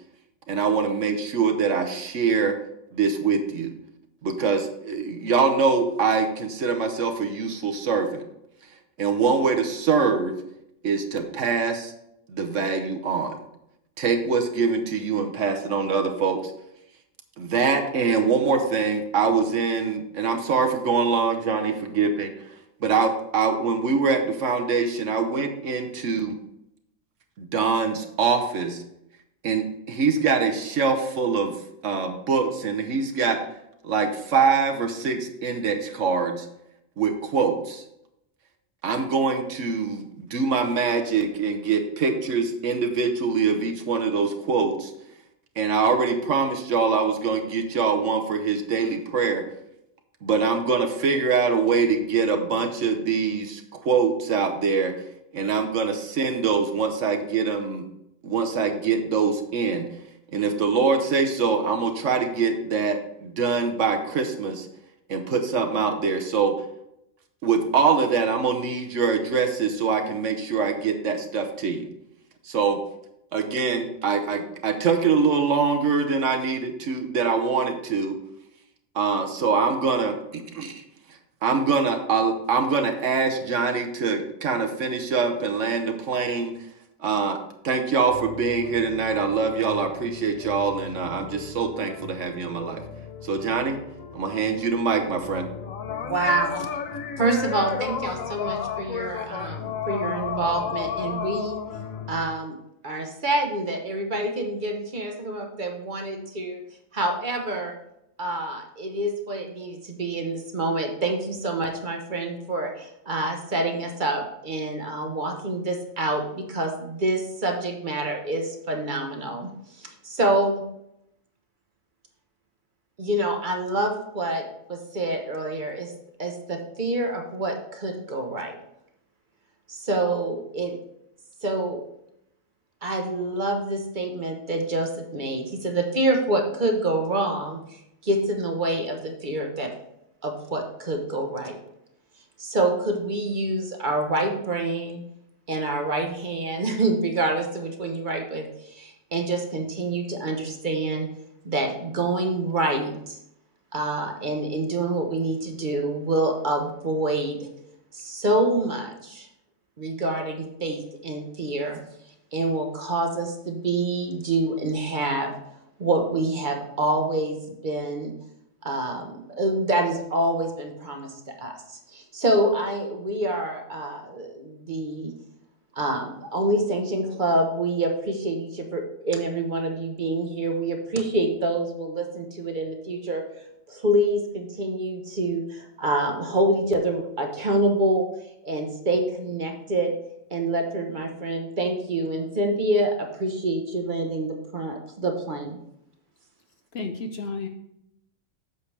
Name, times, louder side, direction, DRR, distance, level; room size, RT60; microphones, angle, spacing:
voice 1, 0.5-2.5 2.9-3.7 4.2-8.2 9.0-10.3 10.8-11.9 12.3-13.3 14.0-16.4 17.4-22.3 22.8-26.4 27.4-28.8 29.4-31.5 31.8-33.4 33.8-36.5 37.0-37.8 38.8-44.9 45.6-49.4 50.2-54.9 55.3-57.8 58.2-59.9 60.3-64.7 65.1-66.5 67.4-71.9 72.5-72.8 73.3-78.1 78.9-80.8 81.4-86.5 87.0-87.4 87.6-92.8 93.2-93.8 94.1-95.5, right 5 dB, 65° right, 4 dB, 1.2 m, -24 dB
sound 1, 88.1-102.3, left 7 dB, 80° left, 1.1 m, -34 dB
voice 2, 95.9-96.7 97.2-101.6 102.1-102.6 102.8-106.6 106.9-107.8 108.2-119.5 119.8-120.6 123.0-124.4 124.7-125.9 126.2-128.6 129.7-130.8 131.4-131.8 132.8-139.7 140.2-141.6 142.4-145.0 145.5-151.1 151.4-153.2 153.7-157.5 157.9-159.3 159.8-161.8 162.3-165.3 165.8-168.1 168.6-171.5 171.9-175.1 175.8-183.2 183.7-188.1 188.4-189.9 190.3-195.6, right 2 dB, 40° right, 4 dB, 1.0 m, -26 dB
voice 3, 196.7-197.5, left 3 dB, 60° left, 6 dB, 0.8 m, -31 dB
8.3 x 6.8 x 3.3 m, 0.80 s
omnidirectional pair, 1.4 m